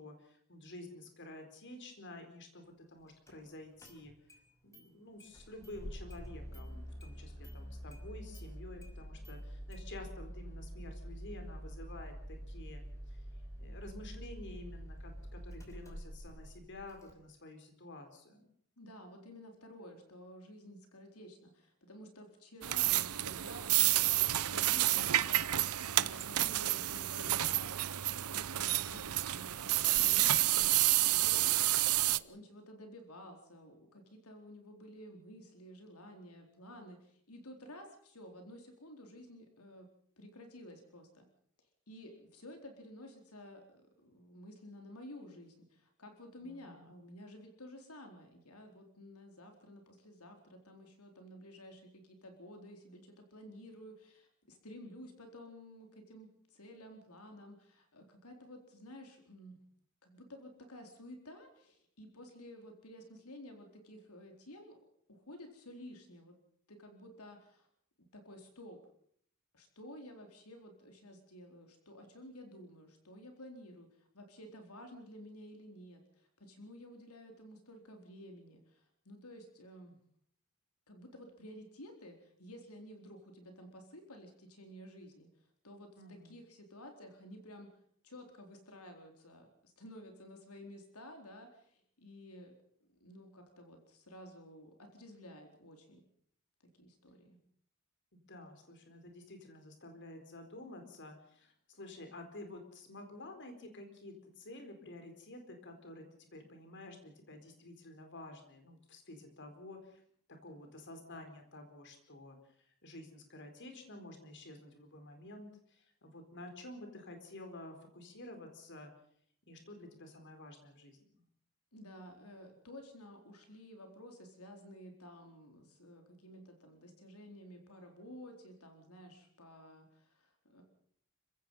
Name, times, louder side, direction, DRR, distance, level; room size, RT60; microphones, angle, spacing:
voice 1, 0.0-4.1 4.6-12.8 13.1-13.2 13.6-18.4 46.4-46.9 86.0-86.3 98.1-110.0 110.3-118.9 119.5-121.0, left 1 dB, 55° left, 5 dB, 4.4 m, -50 dB
Engine starting, 3.3-3.4 3.8-4.4 4.7-4.8 5.2-17.1, equal, 15° left, 5.3 m, -46 dB
voice 2, 18.8-39.9 40.2-41.2 41.9-59.6 60.0-64.8 65.1-66.3 66.7-67.7 68.0-68.8 69.5-80.0 80.9-85.3 85.6-87.7 88.0-92.5 92.9-96.0 96.8-97.4 121.7-130.6, equal, 80° left, 4 dB, 4.2 m, -53 dB
sound 1, 22.6-32.2, right 15 dB, 85° right, 0.8 m, -30 dB
30.0 x 16.0 x 5.6 m, 0.64 s
head